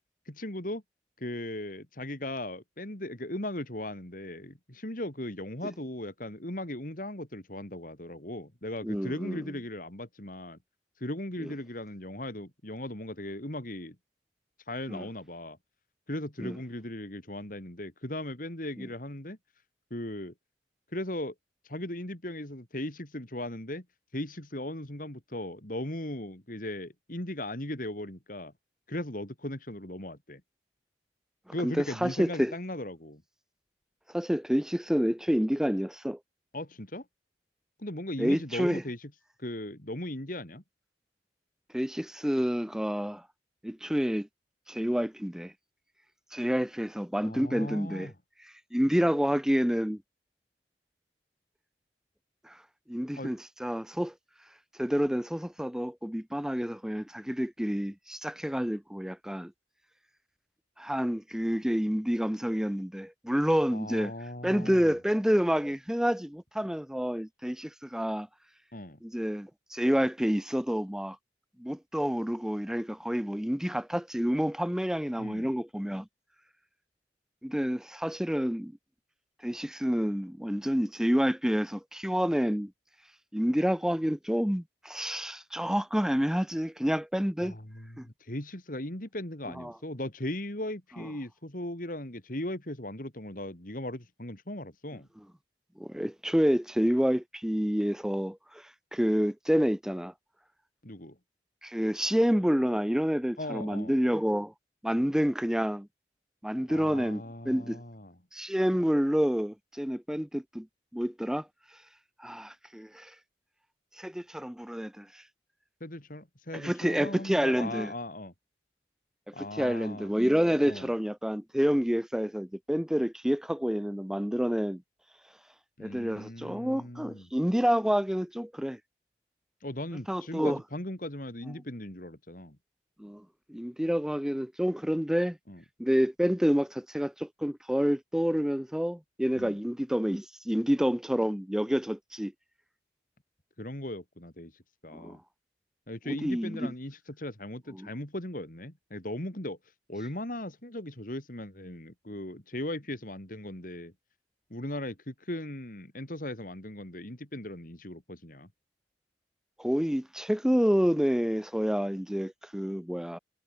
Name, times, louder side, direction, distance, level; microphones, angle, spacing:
voice 1, 0.3-0.8 1.2-10.6 11.0-14.0 14.7-15.6 16.1-19.4 19.9-20.3 20.9-21.3 21.6-23.8 24.1-28.5 28.9-30.4 31.5-33.2 36.5-37.1 37.8-39.1 39.4-40.6 47.2-48.1 53.2-53.3 63.7-65.0 68.7-69.0 75.2-75.5 87.4-95.1 100.8-101.2 103.4-104.0 106.7-108.2 115.8-118.3 119.3-120.1 120.7-120.9 125.8-127.3 129.6-132.6 135.5-135.6 139.4-139.6 143.6-144.5 144.8-145.2 145.9-149.6 149.9-153.9 154.5-158.5, left 1 dB, 45° left, 3.5 m, -38 dB
voice 2, 8.8-9.4 11.4-11.5 14.9-15.1 16.4-16.6 18.8-18.9 31.6-32.5 34.1-36.2 38.2-38.8 41.7-43.2 43.6-44.3 44.7-45.5 46.3-48.1 48.4-50.0 52.4-52.6 52.9-54.1 54.7-59.5 60.8-64.1 64.4-68.3 69.0-71.2 71.6-76.1 77.4-78.7 79.4-82.7 83.3-87.6 88.0-88.1 89.6-89.7 95.8-100.1 101.6-104.5 104.8-105.9 106.4-107.8 108.3-110.7 110.9-111.5 112.2-113.1 113.9-115.2 116.5-117.9 119.3-124.8 125.8-128.8 130.1-130.6 133.0-133.2 133.5-135.4 135.8-142.3 144.9-145.2 146.1-146.7 147.7-147.9 159.6-163.2, equal, 5° right, 0.5 m, -28 dB
head